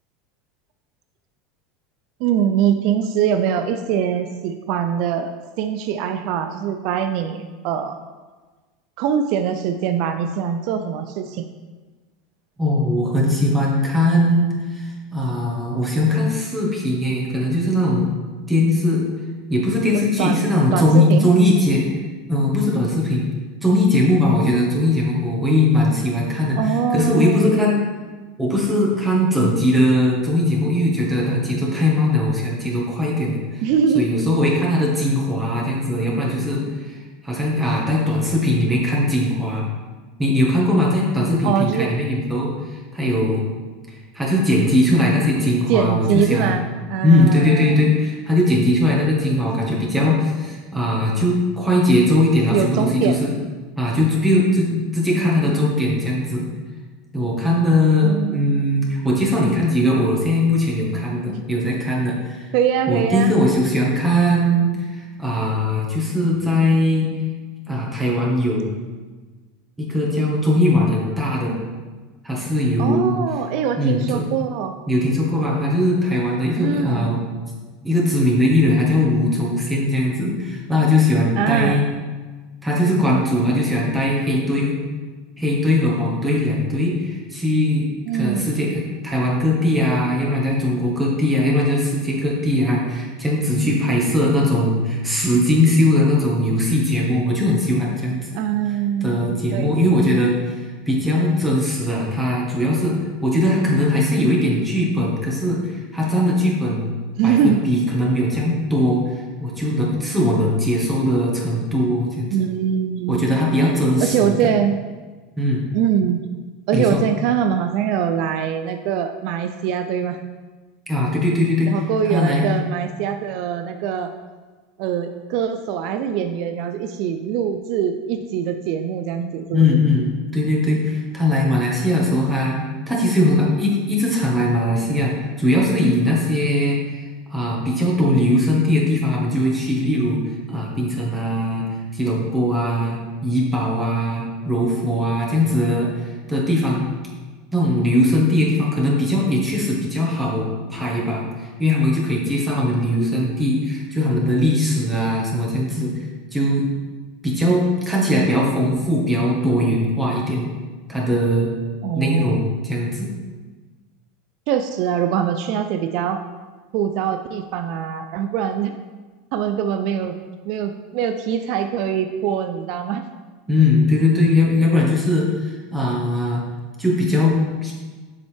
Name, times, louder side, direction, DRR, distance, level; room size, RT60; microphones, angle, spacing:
voice 1, 2.2-8.0 9.0-11.4 20.2-21.3 26.6-27.8 33.6-34.1 41.4-41.9 45.7-46.6 46.9-47.8 52.5-53.2 55.1-55.6 58.0-58.7 62.5-63.3 72.8-74.7 76.5-77.1 81.4-81.8 88.1-88.5 98.3-99.7 107.2-107.6 112.3-113.3 114.0-114.8 115.7-116.2 116.7-120.3 121.7-124.1 124.8-129.8 161.8-162.4 164.5-166.2 166.7-168.7 169.3-170.1 170.5-173.1, right 8 dB, 60° right, 7 dB, 0.4 m, -23 dB
voice 2, 12.6-18.1 18.5-19.0 19.5-21.9 22.3-23.3 23.6-27.8 28.4-33.6 33.9-39.7 40.2-43.5 43.9-46.5 47.0-53.3 53.8-56.5 57.1-62.5 62.9-67.1 67.7-68.7 69.8-71.6 72.2-73.2 73.8-74.3 74.9-77.3 77.8-81.9 82.6-84.8 85.4-98.4 99.0-106.9 107.2-109.1 109.4-112.3 113.1-114.4 115.4-115.6 116.7-117.0 120.9-121.7 122.1-122.5 129.5-141.7 141.9-146.9 147.5-156.0 156.3-156.7 157.2-160.5 160.9-161.5 161.9-163.1 173.5-176.4 176.8-177.7, left 1 dB, 10° right, -4 dB, 1.6 m, -20 dB
7.7 x 5.2 x 3.5 m, 1.4 s
supercardioid pair, 115°, 0 cm